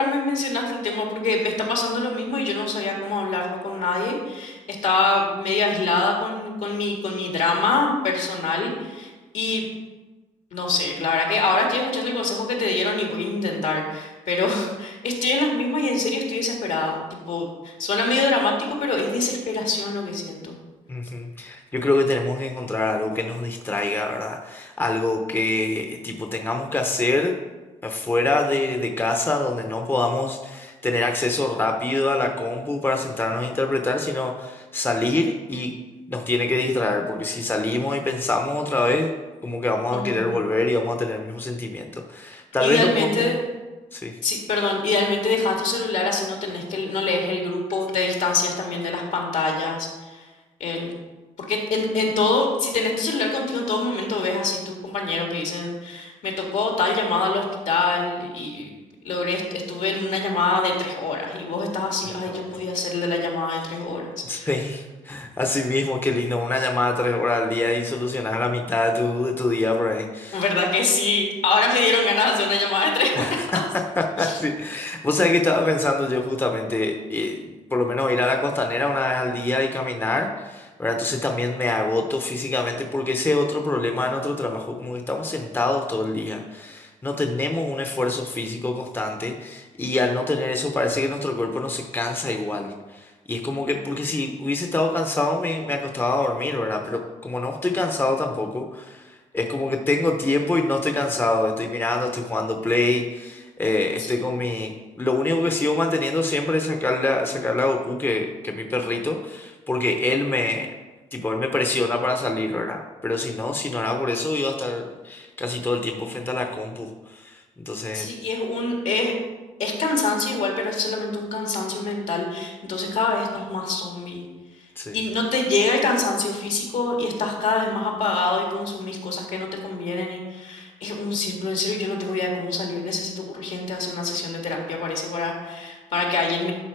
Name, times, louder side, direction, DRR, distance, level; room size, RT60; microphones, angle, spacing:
voice 1, 0.0-9.6 10.5-17.0 17.3-20.5 39.9-40.3 42.6-43.4 44.2-50.3 50.6-50.9 51.5-58.7 59.0-64.5 70.3-73.6 74.2-74.4 93.7-93.9 104.0-104.1 117.9-119.1 119.6-124.2 124.9-136.5, left 3 dB, 75° left, 1 dB, 1.9 m, -25 dB
voice 2, 20.9-27.3 27.8-35.7 36.1-39.1 39.4-43.4 43.9-44.2 62.1-62.4 64.3-70.5 73.2-73.6 74.0-104.7 105.0-110.7 111.1-118.1 124.8-125.0, left 2 dB, 15° left, 3 dB, 0.8 m, -25 dB
11.0 x 4.2 x 4.5 m, 1.2 s
cardioid pair, 95°, 13 cm